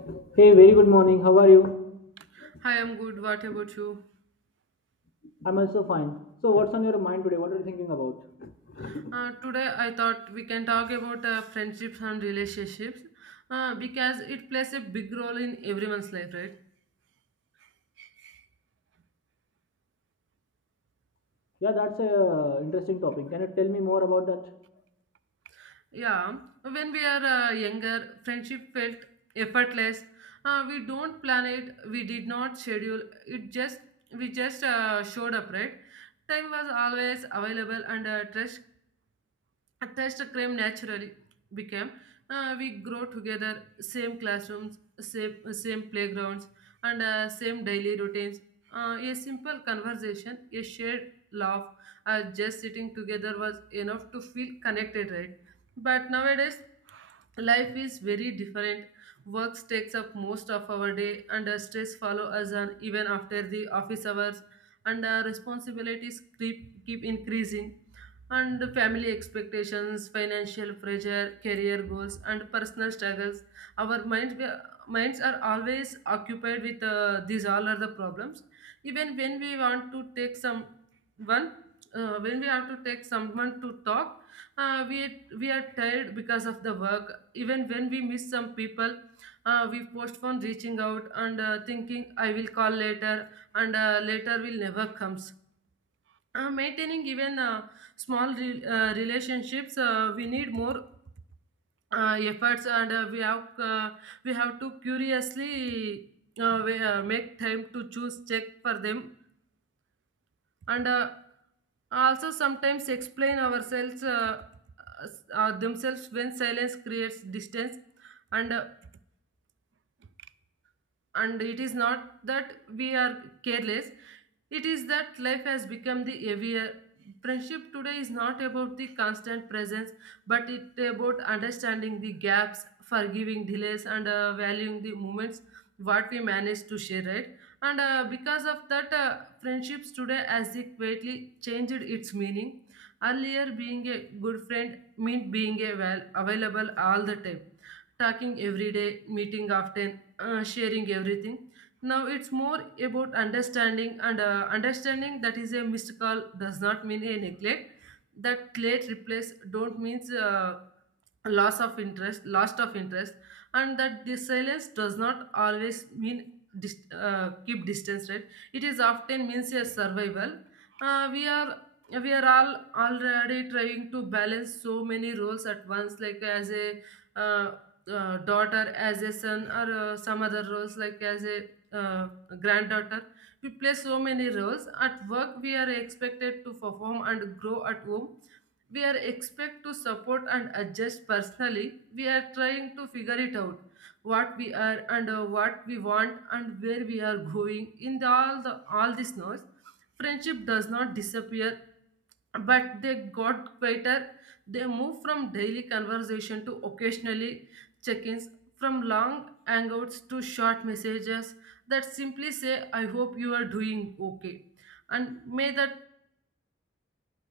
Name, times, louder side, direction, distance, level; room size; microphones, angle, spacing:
voice 1, 0.0-1.8 2.4-2.5 5.4-6.1 6.4-8.2 8.4-8.5 8.8-9.1 21.6-24.4, left 3 dB, 55° left, 0.7 m, -21 dB
voice 2, 2.4-4.0 8.8-16.6 18.0-18.4 25.6-29.1 29.4-33.8 34.1-38.6 39.8-41.1 41.5-42.0 42.3-46.5 46.8-48.4 48.7-55.3 55.8-56.6 56.9-64.4 64.8-66.6 66.9-78.4 78.6-80.7 81.2-81.5 81.9-95.3 96.3-100.9 101.9-106.0 106.4-109.1 110.7-111.2 111.9-114.5 114.9-118.7 121.1-124.2 124.5-126.8 127.1-132.6 132.9-135.4 135.8-137.3 137.6-151.4 151.8-160.6 161.2-170.4 170.8-171.6 171.9-177.6 177.9-183.1 183.4-188.1 188.7-199.4 200.0-201.6 202.3-208.3 208.6-215.8, right 6 dB, 75° right, 0.4 m, -30 dB
11.0 x 5.5 x 6.5 m
head